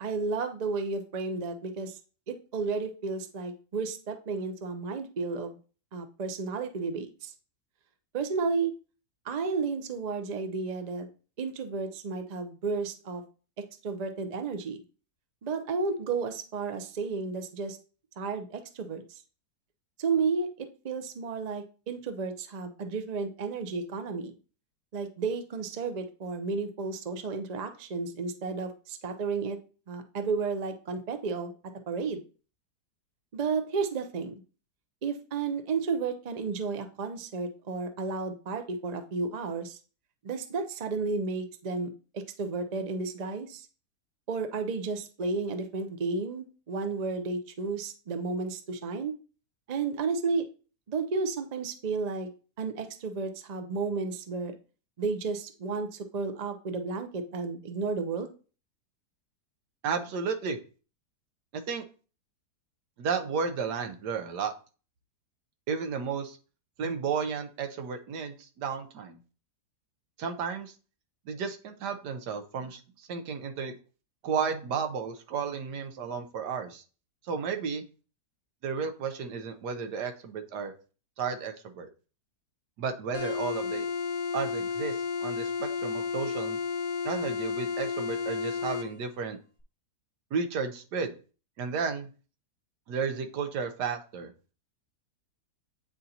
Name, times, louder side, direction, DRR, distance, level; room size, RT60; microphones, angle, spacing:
voice 1, 0.0-1.9 2.3-5.5 5.9-7.3 8.1-8.7 9.3-11.1 11.4-13.2 13.8-14.8 15.4-17.8 18.2-19.0 20.0-24.3 24.9-29.6 29.9-31.5 31.9-32.2 33.3-34.3 35.0-39.8 40.2-43.7 44.3-49.1 49.7-50.4 50.9-52.3 52.6-54.5 55.0-55.9 56.1-58.3, right 4 dB, 60° right, 7 dB, 0.4 m, -32 dB
voice 2, 59.8-60.6 61.5-61.8 63.0-64.5 65.7-66.4 66.8-69.2 70.2-70.7 71.3-72.8 73.1-73.7 74.2-76.8 77.2-77.8 78.6-80.7 81.2-81.9 82.8-83.9 84.3-85.0 85.2-86.6 87.0-89.4 90.3-91.1 91.6-92.1 92.9-94.3, right 6 dB, 85° right, 6 dB, 1.4 m, -33 dB
sound 1, 83.1-88.9, left 5 dB, 25° left, 1.2 m, -32 dB
8.9 x 3.9 x 2.8 m, 0.37 s
omnidirectional pair, 1.8 m